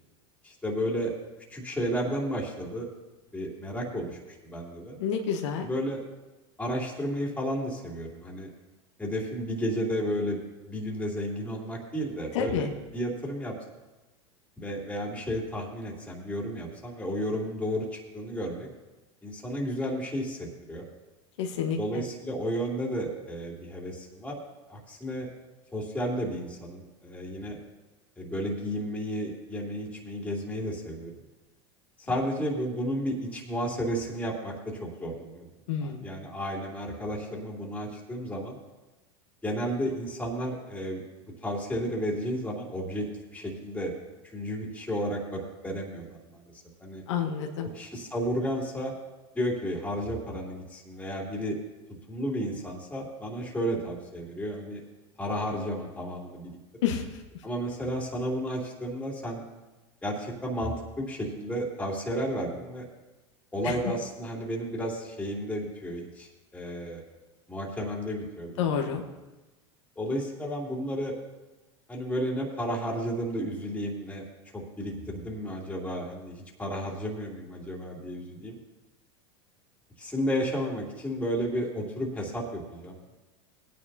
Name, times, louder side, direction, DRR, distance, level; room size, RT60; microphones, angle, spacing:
voice 1, 0.4-1.1 1.5-2.9 3.3-5.0 5.6-6.0 6.6-8.5 9.0-10.4 10.7-13.6 14.6-18.7 19.2-20.9 21.8-24.4 24.7-25.3 25.7-27.6 28.2-31.1 32.0-35.5 35.8-38.6 39.4-41.0 41.4-43.9 44.3-46.5 46.8-47.0 47.7-48.9 49.3-51.5 52.1-54.8 55.2-56.5 57.4-59.4 60.0-62.9 63.5-67.0 67.5-68.7 70.0-71.1 71.9-74.2 74.5-78.6 80.0-83.1, equal, 10° left, -2 dB, 3.0 m, -32 dB
voice 2, 5.0-5.7 12.3-12.7 21.4-22.0 35.7-36.1 47.1-47.7 56.8-57.2 63.6-63.8 68.6-69.0, left 7 dB, 75° left, 3 dB, 1.3 m, -29 dB
19.0 x 9.6 x 2.8 m, 1.1 s
hypercardioid pair, 105°, 15 cm